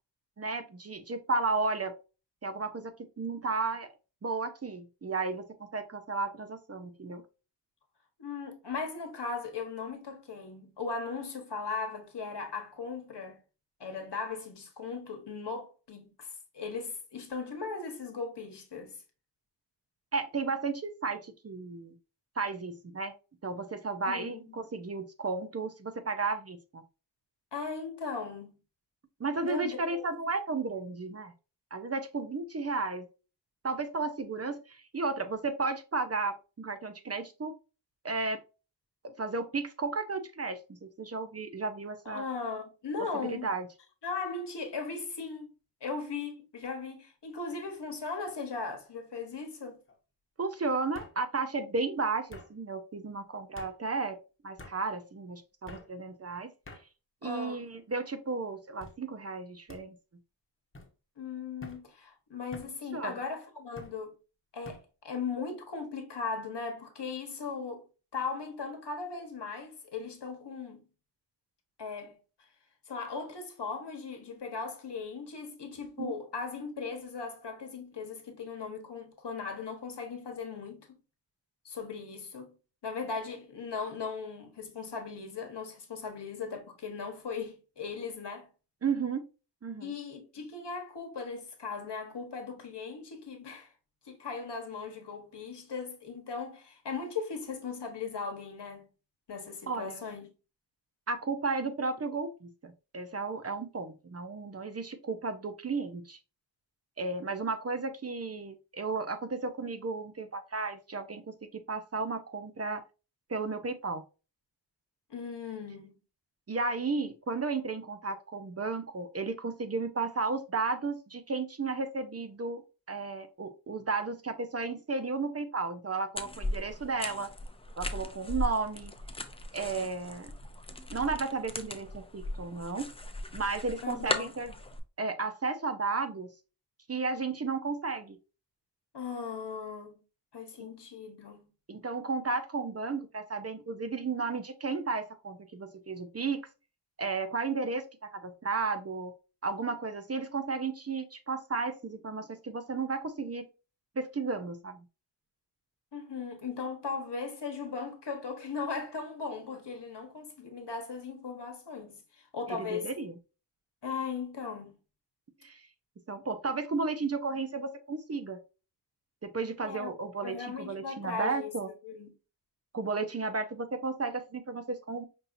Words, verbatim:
né, de, de falar, olha, tem alguma coisa que não tá boa aqui. E aí você consegue cancelar a transação, entendeu? Hum, mas no caso, eu não me toquei. O anúncio falava que era a compra, era dava esse desconto no Pix. Eles estão demais, esses golpistas. É, tem bastante site que faz isso, né? Então você só vai Hum. conseguir o desconto se você pagar à vista. É, então. Mas às vezes a Meu diferença Deus. não é tão grande, né? Às vezes é tipo vinte reais. Talvez pela segurança. E outra, você pode pagar com cartão de crédito, é, fazer o Pix com cartão de crédito. Não sei se você já ouvi, já viu essa Ah, não. possibilidade. Ah, mentira. Eu vi sim. Eu vi, já vi. Inclusive funciona? Você já, você já fez isso? Funciona, a taxa é bem baixa, assim, eu fiz uma compra até mais cara, assim, acho que custava uns trezentos reais. Ah, E deu tipo, sei lá, cinco reais de diferença. hum, mas assim, Funciona. agora falando, é, é muito complicado, né? Porque isso tá aumentando cada vez mais. Eles estão com, sei lá, outras formas de, de pegar os clientes e, tipo, as empresas, as próprias empresas que têm o nome con- clonado não conseguem fazer muito sobre isso. Na verdade, não, não responsabiliza, não se responsabiliza, até porque não foi eles, né? Uhum, uhum. E de quem é a culpa nesses casos, né? A culpa é do cliente que, que caiu nas mãos de golpistas. Então, é muito difícil responsabilizar alguém, né? Nessas Olha, situações. a culpa é do próprio golpista. Esse é, o- é um ponto. Não, não existe culpa do cliente. É, mas uma coisa que eu, aconteceu comigo um tempo atrás, de alguém conseguir passar uma compra pelo meu PayPal. Hum, E aí, quando eu entrei em contato com o banco, ele conseguiu me passar os dados de quem tinha recebido, é, o- os dados que a pessoa inseriu no PayPal. Então, ela colocou o endereço dela, ela colocou o nome. Não dá para saber se o endereço é fixo ou não, mas eles conseguem aham. ter, é, acesso a dados que a gente não consegue. Ah, faz sentido. Então, o contato com o banco, para saber, inclusive, em nome de quem está essa conta que você fez o Pix, é, qual é o endereço que está cadastrado, alguma coisa assim, eles conseguem te, te passar essas informações que você não vai conseguir pesquisando, sabe? Uhum. Então, talvez seja o banco que eu tô que não é tão bom, porque ele não conseguiu me dar essas informações. Ou Eles talvez. deveriam. É, então. Isso é um ponto. Talvez com o boletim de ocorrência você consiga. Depois de fazer o, É, o eu boletim com o realmente vou boletim atrás disso, aberto, viu? com o boletim aberto você consegue essas informações com,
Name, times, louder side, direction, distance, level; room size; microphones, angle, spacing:
voice 1, 0.4-1.9 2.4-3.9 4.2-5.5 5.7-7.2 20.1-22.0 22.4-23.1 23.4-26.8 29.2-31.3 31.7-33.1 33.6-37.5 38.0-38.4 39.0-42.3 43.3-43.7 50.4-54.2 54.4-56.5 57.2-60.0 62.9-63.1 76.0-76.1 88.8-89.2 89.6-89.9 99.7-100.0 101.1-106.2 107.0-112.8 113.3-114.0 116.5-122.6 122.9-127.3 127.8-128.9 129.5-130.3 130.9-132.9 133.3-134.5 135.0-136.3 136.9-138.2 140.6-140.7 141.7-146.5 147.0-147.8 148.2-149.1 149.4-153.4 154.0-154.8 162.5-163.2 165.4-165.7 166.1-168.4 169.2-171.7 172.7-175.1, right 4 dB, 35° right, 0.5 m, -33 dB
voice 2, 8.2-13.4 13.8-19.0 24.1-24.6 27.5-28.6 29.4-30.0 42.0-43.5 44.0-45.5 45.8-49.8 57.2-57.6 61.2-64.2 64.5-67.8 68.1-70.8 71.8-72.2 72.9-80.9 81.6-82.5 82.8-88.5 89.8-93.7 94.0-98.9 99.3-100.3 115.1-116.0 133.8-134.3 138.9-140.0 140.3-141.5 155.9-162.9 163.8-164.8 169.6-169.9 170.2-171.5 171.8-172.1, left 5 dB, 70° left, 1.2 m, -38 dB
sound 1, 47.5-47.9 48.3-48.8 49.9-50.0 50.9-51.2 52.3-52.5 53.6-53.7 54.6-54.8 55.7-55.9 56.7-56.8 57.6-58.0 58.8-59.0 59.7-59.8 60.7-60.9 61.6-61.8 62.5-62.7 63.8-64.0 64.6-64.8, left 2 dB, 30° left, 1.0 m, -48 dB
sound 2, 126.2-134.8, left 2 dB, 15° left, 0.5 m, -38 dB
5.4 x 2.7 x 2.6 m
wide cardioid pair, 70°, 42 cm